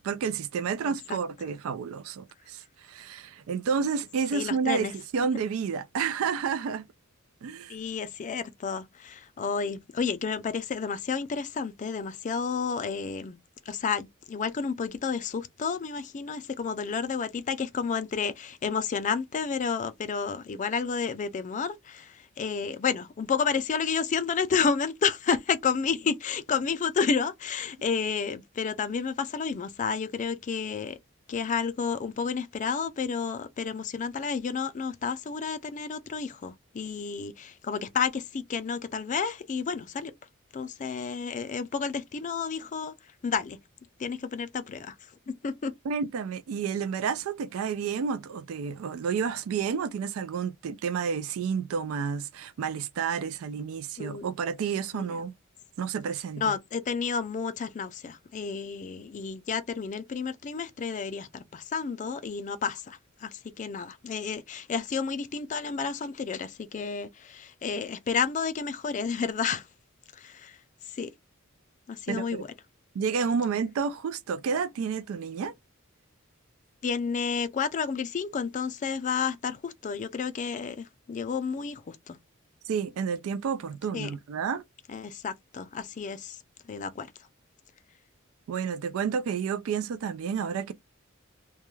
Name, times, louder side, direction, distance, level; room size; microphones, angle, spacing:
voice 1, 0.0-6.8 7.4-7.8 45.9-55.3 55.8-56.4 72.1-72.4 72.9-75.5 82.7-84.6 88.5-90.7, right 6 dB, 75° right, 0.3 m, -30 dB
voice 2, 4.3-4.9 7.7-13.4 13.7-31.0 31.3-40.1 40.5-42.9 43.2-43.6 44.0-44.9 45.4-45.7 54.0-54.3 54.9-55.1 56.4-69.7 70.1-70.6 70.9-71.1 71.9-72.5 76.8-82.2 83.9-84.1 84.9-86.4 86.7-87.1, left 5 dB, 35° left, 0.4 m, -31 dB
2.3 x 2.2 x 3.0 m
head